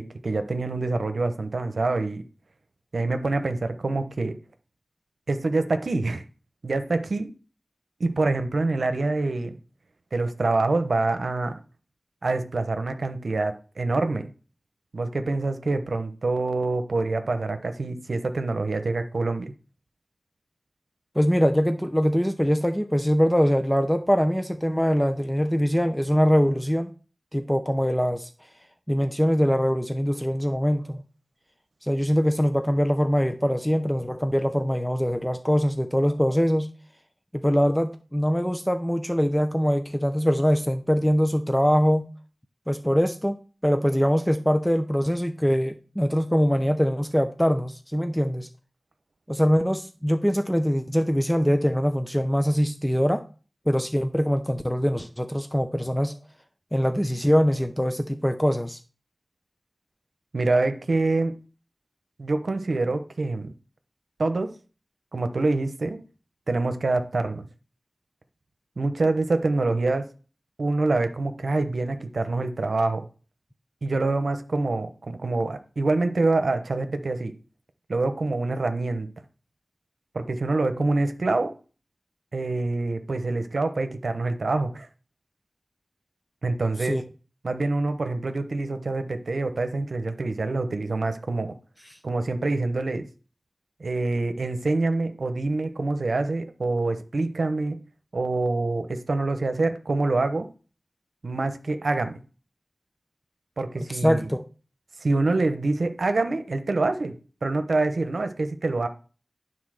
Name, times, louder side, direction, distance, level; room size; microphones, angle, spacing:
voice 1, 0.0-2.2 2.9-4.3 5.3-6.3 6.6-7.3 8.0-9.6 10.1-11.6 12.2-14.3 14.9-19.5 60.3-61.4 62.2-63.5 64.2-64.5 65.1-66.0 66.5-67.4 68.8-70.0 70.6-73.0 73.8-77.3 77.9-79.1 80.1-81.5 82.3-84.9 86.4-87.0 87.4-91.5 92.0-93.1 93.8-97.8 98.1-100.5 101.2-102.2 103.6-104.3 105.0-107.1 107.4-108.9, right 3 dB, 85° right, 0.9 m, -26 dB
voice 2, 21.1-26.9 27.3-28.3 28.9-31.0 31.8-36.7 37.3-42.1 42.7-48.5 49.3-53.2 53.7-56.2 56.7-58.8 86.8-87.0 91.9-92.0 103.9-104.4, equal, 5° left, 0.7 m, -23 dB
9.6 x 4.1 x 6.4 m
wide cardioid pair, 65°, 0 cm